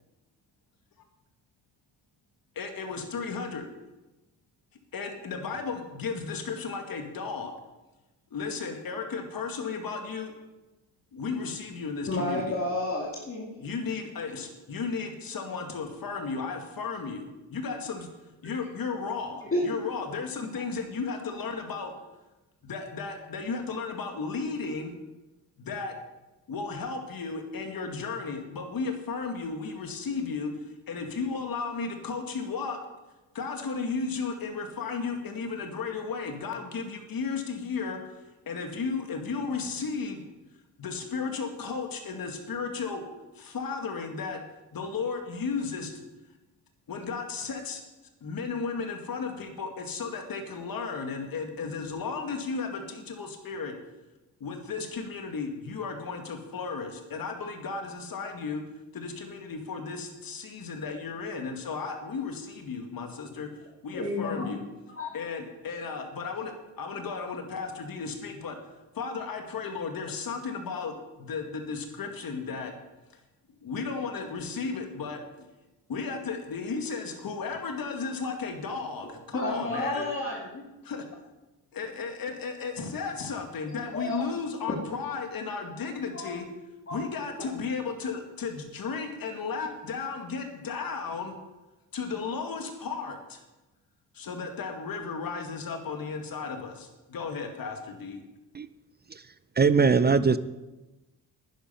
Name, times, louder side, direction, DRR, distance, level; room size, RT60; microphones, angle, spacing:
voice 1, 2.6-3.6 4.9-7.5 8.3-10.3 11.1-12.6 13.6-18.1 18.4-21.9 22.6-24.9 25.6-25.9 26.5-30.5 30.9-32.8 33.3-38.0 38.5-40.2 40.8-43.0 43.4-44.4 44.7-45.9 46.9-47.8 48.2-53.7 54.4-58.6 58.9-63.5 63.8-64.6 65.1-68.6 69.0-70.9 71.2-72.7 73.6-75.2 75.9-80.1 80.8-81.1 81.7-86.5 86.9-91.3 91.9-93.4 94.1-98.2, left 5 dB, 55° left, 5 dB, 2.1 m, -34 dB
voice 2, 12.1-13.8 18.4-18.5 19.4-19.9 63.9-64.6 64.9-65.1 65.7-65.8 79.0-80.6 83.7-84.2 86.1-86.3 86.9-87.0, left 2 dB, 30° left, -4 dB, 2.3 m, -31 dB
voice 3, 99.6-100.4, right 5 dB, 25° right, 14 dB, 0.5 m, -21 dB
10.5 x 10.0 x 5.7 m, 1.1 s
cardioid pair, 100°, 41 cm